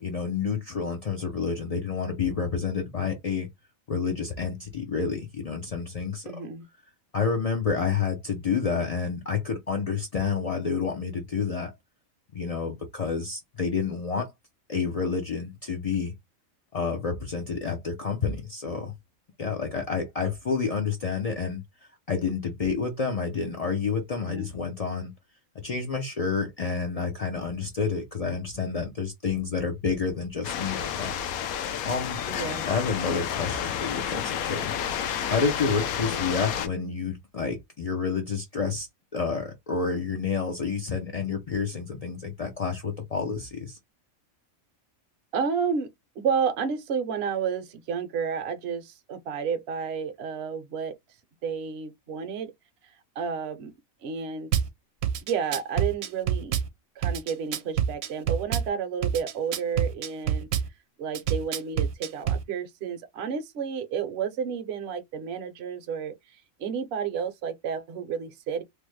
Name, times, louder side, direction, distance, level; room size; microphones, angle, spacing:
voice 1, 0.0-3.5 3.9-6.4 7.1-11.8 12.3-14.3 14.7-16.1 16.7-18.9 19.4-21.6 22.1-25.1 25.6-31.2 31.8-32.2 32.6-34.7 35.2-38.9 39.1-43.8, left 5 dB, 65° left, 0.3 m, -29 dB
voice 2, 6.2-6.6 24.2-24.5 32.3-32.7 36.0-36.2 45.3-50.9 51.4-52.5 53.2-53.7 54.0-54.5 55.2-56.6 57.0-60.5 61.0-68.6, right 6 dB, 55° right, 0.8 m, -31 dB
sound 1, 30.4-36.7, left 9 dB, 85° left, 1.1 m, -30 dB
Drum kit / Bass drum, 54.5-54.7 55.0-56.7 57.0-58.7 59.0-60.7 61.1-62.4, right 8 dB, 80° right, 1.0 m, -26 dB
3.3 x 2.1 x 3.1 m
omnidirectional pair, 1.5 m